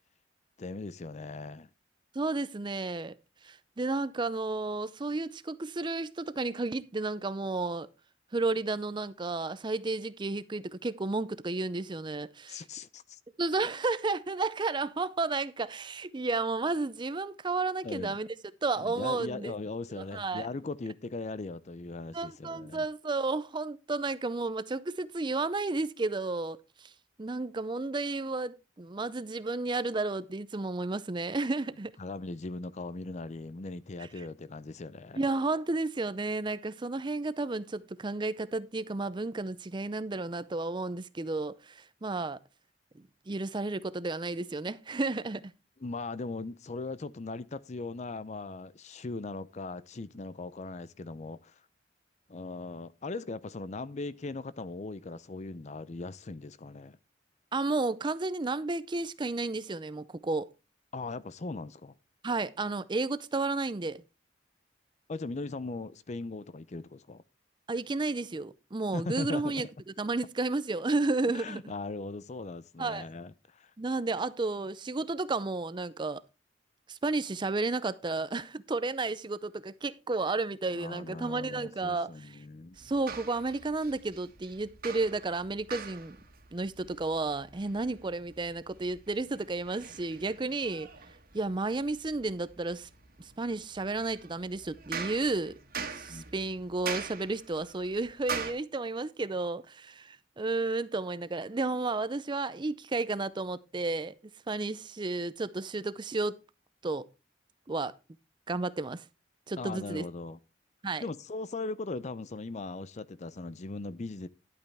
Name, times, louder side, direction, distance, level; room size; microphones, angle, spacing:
voice 1, 0.6-1.7 12.5-13.2 17.8-18.2 18.8-22.9 32.0-35.3 45.8-51.6 52.3-57.0 60.9-61.9 65.1-67.2 68.9-69.6 71.3-73.7 80.7-82.8 96.1-96.2 109.6-110.4 111.0-114.3, left 3 dB, 35° left, 0.5 m, -39 dB
voice 2, 2.1-3.2 3.4-7.9 8.3-12.6 13.4-18.3 18.6-19.5 20.0-20.5 22.1-26.9 27.2-31.9 34.2-34.3 35.2-42.4 43.0-45.5 57.5-60.5 62.2-64.0 67.7-69.7 70.0-71.6 72.8-73.1 73.8-76.2 76.9-82.4 82.8-86.2 86.5-90.9 91.3-92.9 93.2-104.1 104.5-106.4 106.8-107.1 107.7-107.9 108.5-109.0 109.5-110.0 110.8-111.0, right 3 dB, 25° right, 0.5 m, -32 dB
sound 1, 82.8-98.5, right 5 dB, 50° right, 1.8 m, -43 dB
11.5 x 8.4 x 3.5 m
head